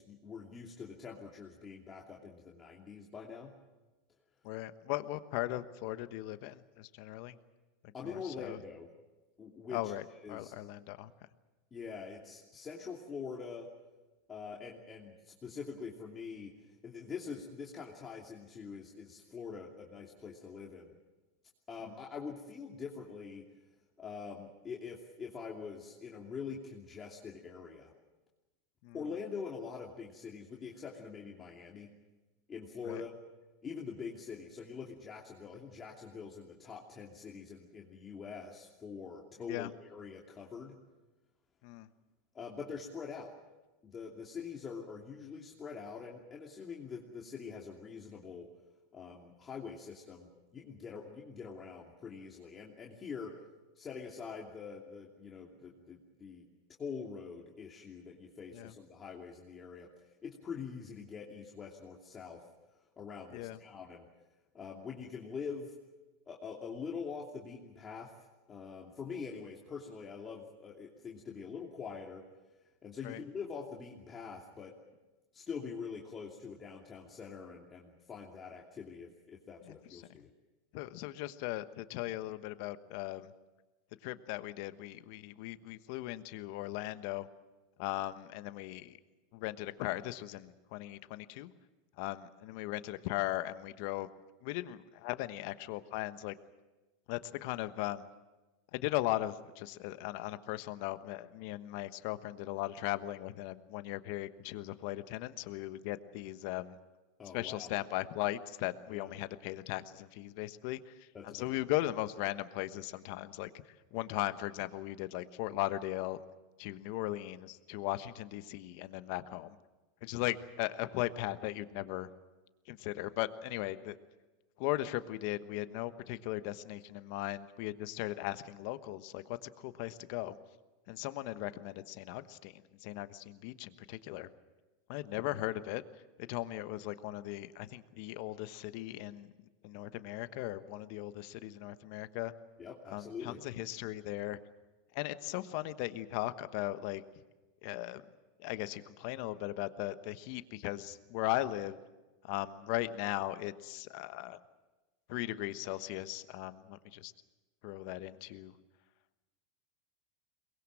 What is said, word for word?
we're used to the temperatures being back up into the nineties by now. Where, what, what part of Florida do you live in, just generally? Like I'm in Orlando. Which oh, right, is, Orlando, okay. Yeah, it's Central Florida, uh, and, and specifically for me, this is this kind of ties into, is, is Florida a nice place to live in? Um, I, I would feel differently um, if, if I was in a really congested area. Mm. Orlando and a lot of big cities, with the exception of maybe Miami in Florida, right. Even the big cities. So you look at Jacksonville, I think Jacksonville's in the top ten cities in, in the U S for total yeah. area covered. Mm. Uh, but they're spread out. The the cities are, are usually spread out, and, and assuming that the city has a reasonable um, highway system, you can get you can get around pretty easily. And and here, setting aside the, the you know the, the, the toll road issue that you face yeah. with some of the highways in the area, it's pretty easy to get east, west, north, south around this yeah. town. And um, when you can live a, a little off the beaten path, um, for me anyways, personally, I love uh, it, things to be a little quieter. And so right. you can live off the beaten path, but still be really close to a downtown center and, and find that activity if, if that's what appeals to you. So, so just uh, to tell you a little bit about um, the trip that we did, we, we, we, we flew into Orlando um, and then we rented a car. This was in twenty twenty-two. Um, and then we rented a car and we drove. We didn't have any actual plans. Like, that's the kind of, um, I did a lot of, just on, on a personal note, me and my ex-girlfriend did a lot of traveling within a one-year period. She was a flight attendant, so we would get these um, special oh, wow. standby flights that we only had to pay the taxes and fees, basically. Um, so we would go to the most random places sometimes. Like one time, for example, we did like Fort Lauderdale to New Orleans to Washington, D C, and then back home, which is like a, a flight path that you'd never consider. But anyway, the Florida trip we did, we had no particular destination in mind. We had just started asking locals, like, what's a cool place to go? And someone had recommended Saint Augustine, and Saint Augustine Beach in particular. I had never heard of it. They told me it was like one of the, I think the oldest city in, in North America, or one of the oldest cities in North America. Yep, absolutely. Um, tons of history there. And it's so funny that you talk about, like, uh, I guess you complain a little bit about the, the heat, because where I live, um, right now it's uh, three degrees Celsius. Um, let me just throw that into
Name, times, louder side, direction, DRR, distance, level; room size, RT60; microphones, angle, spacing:
voice 1, 0.0-3.5 7.9-8.9 9.4-9.9 10.2-10.5 11.7-13.7 14.3-20.9 21.7-23.5 24.0-27.9 28.9-31.9 32.5-33.2 33.6-40.8 42.3-43.4 43.8-48.5 48.9-50.3 50.5-53.4 53.8-56.4 56.8-59.9 60.2-62.5 63.0-64.1 64.5-65.7 66.3-68.2 68.5-72.2 72.8-74.8 75.3-80.3 107.2-107.7 108.9-109.1 111.1-111.5 142.6-143.4, left 5 dB, 25° left, -2 dB, 2.8 m, -44 dB
voice 2, 4.4-7.4 8.0-8.6 9.7-11.1 21.9-22.0 28.8-29.0 32.8-33.0 39.5-39.7 41.6-41.9 58.5-58.7 63.3-63.6 73.0-73.2 79.6-80.2 80.7-83.3 84.0-87.3 87.8-89.0 89.3-91.5 92.0-94.1 94.4-96.3 97.1-98.1 98.7-106.8 107.3-113.6 113.9-116.2 116.6-119.5 120.0-122.1 122.7-124.0 124.6-130.4 130.9-134.3 134.9-135.8 136.2-139.3 139.6-142.3 142.9-144.4 144.9-147.0 147.6-148.0 148.4-151.8 152.2-154.4 155.1-157.1 157.6-158.5, left 16 dB, 60° left, 12 dB, 1.2 m, -38 dB
23.0 x 21.0 x 7.7 m, 1.1 s
hypercardioid pair, 110°, 0 cm